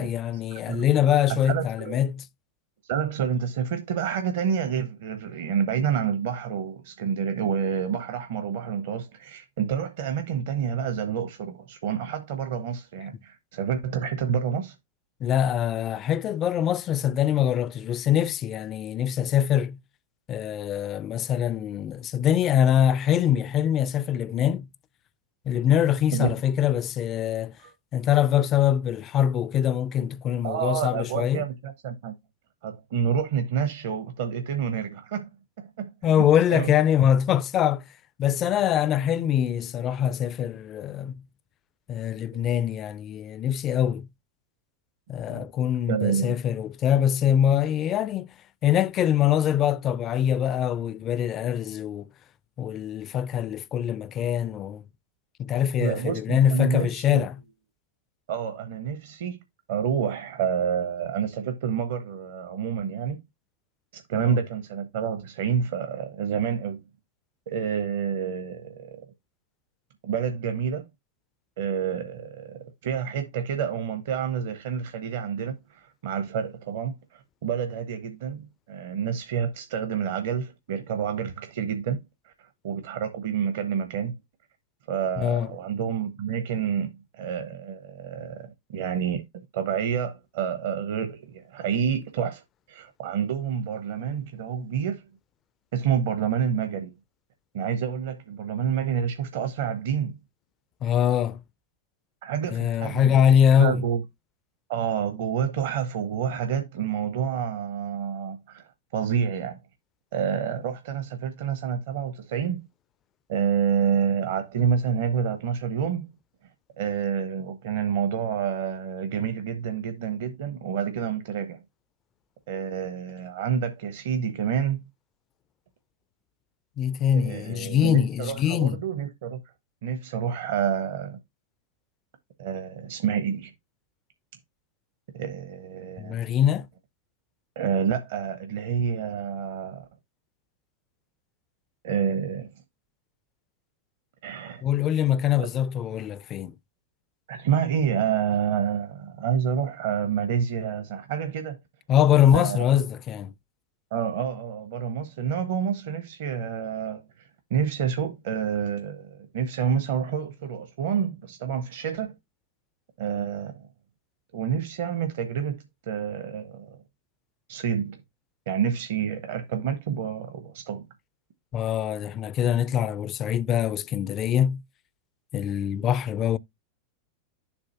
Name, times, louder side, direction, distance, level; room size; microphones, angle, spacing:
voice 1, 0.0-2.2 15.2-19.8 20.3-24.7 25.5-27.5 27.9-31.4 36.0-37.8 38.2-41.1 41.9-44.1 45.1-48.3 48.6-52.0 52.6-54.8 55.4-57.4 64.3-64.4 85.2-85.5 100.8-101.4 102.5-103.8 126.8-128.8 136.0-136.7 144.6-146.5 151.9-153.3 171.5-174.6 175.3-176.4, left 10 dB, 30° left, 0.5 m, -23 dB
voice 2, 0.5-0.9 1.4-2.0 2.9-14.7 26.1-26.4 27.6-27.7 30.4-32.1 32.6-35.3 35.6-36.7 42.3-42.5 45.3-45.5 45.9-46.4 55.8-57.2 58.3-59.4 59.7-63.2 63.9-66.8 67.5-69.1 70.0-70.9 71.6-82.3 82.6-84.1 84.9-92.4 92.7-95.0 95.7-96.9 97.5-100.2 102.2-103.2 103.6-104.0 104.7-108.6 108.9-109.6 110.1-112.6 113.3-116.1 116.8-121.6 122.5-124.8 127.1-129.4 129.8-131.2 132.4-133.5 135.1-136.4 137.6-139.9 141.8-142.5 144.2-144.6 147.3-151.6 152.3-152.6 153.9-157.0 157.5-162.1 163.0-163.7 164.3-166.8 167.5-168.0 168.5-170.9, right 8 dB, 55° right, 0.9 m, -28 dB
7.2 x 2.6 x 5.7 m
figure-of-eight pair, 90°, 0 cm